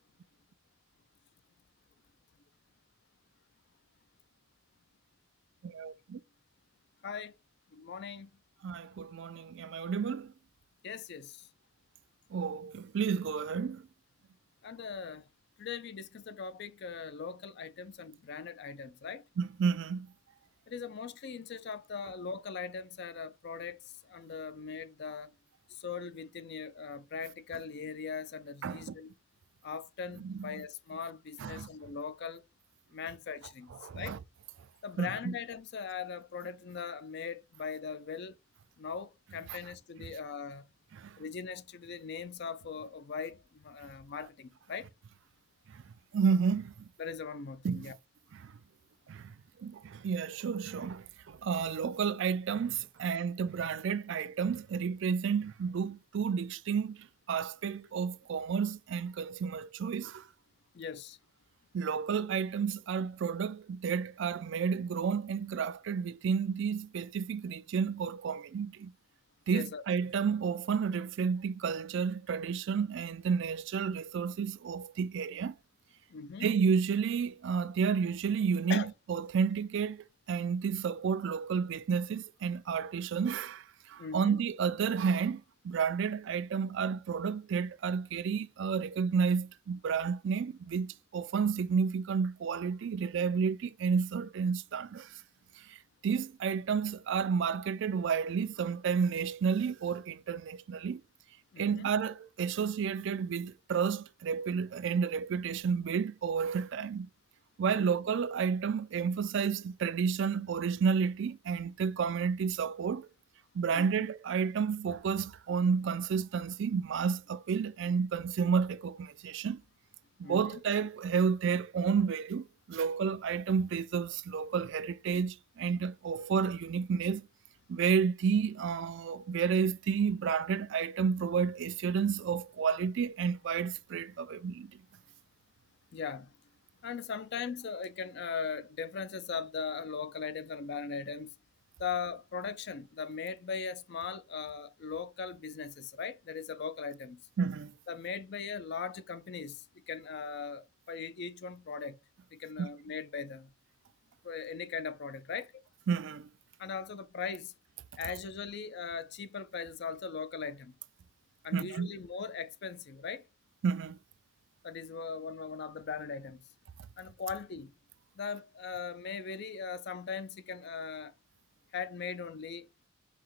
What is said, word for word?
Hi, good morning. Hi, good morning. Am I audible? Yes, yes. Oh, okay. Please go ahead. And uh, today we discuss the topic uh, local items and branded items, right? Mm-hmm. It is a mostly interest of the local items are uh, products and uh, made the sold within uh, practical areas and the region, often by a small business and the local manufacturing, right? The branded items are a product in the made by the well now campaigns to the uh, regions to the names of uh, wide uh, marketing, right? Mm-hmm. That is the one more thing, yeah. Yeah, sure, sure. Uh, local items and the branded items represent do, two distinct aspects of commerce and consumer choice. Yes, Local items are products that are made, grown, and crafted within the specific region or community. yes, These sir. items often reflect the culture, tradition, and the natural resources of the area. They Mm-hmm. usually uh, they are usually unique, authenticate, and they support local businesses and artisans. On Mm-hmm. the other hand, branded items are products that are carry a recognized brand name, which often significant quality, reliability, and certain standards. These items are marketed widely, sometimes nationally or internationally, and Mm-hmm. are associated with trust repu- and reputation built over the time. While local items emphasize tradition, originality, and the community support, Mm-hmm. branded items focused on consistency, mass appeal, and consumer recognition. Mm-hmm. Both types have their own value. Local item preserves local heritage and offer uniqueness, where the uh, whereas the branded item provide assurance of quality and widespread availability. Yeah, and sometimes uh, I can uh, differences of the local items and branded items. The production, the made by a small uh, local businesses, right? That is a local items. The made by a large companies. You can uh, by each one product. We can uh, made by the for any kind of product, right? Mhm. And also the price, as usually uh, cheaper prices also local item, and usually more expensive, right? Mhm. That is uh, one one of the branded items. And quality, the uh, may vary. Uh, sometimes you can uh, had made only,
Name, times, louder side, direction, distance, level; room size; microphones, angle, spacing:
voice 1, 5.6-6.2 8.6-10.3 12.3-13.8 19.4-20.1 28.6-28.9 30.2-30.5 31.4-31.7 33.8-34.2 35.0-35.3 40.9-41.1 46.1-46.7 47.6-47.9 49.1-49.3 49.6-57.0 57.3-60.2 61.7-68.9 69.5-75.5 76.4-78.8 79.1-83.6 83.9-95.1 96.0-101.0 101.6-107.1 107.6-113.1 113.6-119.6 120.3-127.3 127.7-134.7 147.4-147.7 152.6-152.7 155.9-156.2 161.5-161.9 163.6-163.9, right 6 dB, 55° right, 0.3 m, -31 dB
voice 2, 7.0-7.3 7.7-8.3 10.8-11.5 14.6-15.3 15.6-19.2 20.7-23.8 24.0-25.3 25.8-29.1 29.6-32.4 32.9-34.2 34.8-38.3 38.8-40.7 41.2-44.9 47.0-47.9 60.7-61.2 69.5-69.8 76.1-76.5 78.7-78.9 84.0-84.4 101.5-101.9 107.8-107.9 113.7-114.1 120.2-120.6 135.9-136.3 136.8-141.3 141.8-147.2 147.9-152.0 152.3-153.5 154.2-155.5 156.6-157.5 158.0-160.7 161.4-163.2 164.6-166.4 167.0-167.7 168.2-171.1 171.7-172.7, left 6 dB, 50° left, 0.4 m, -39 dB
5.7 x 2.1 x 3.1 m
head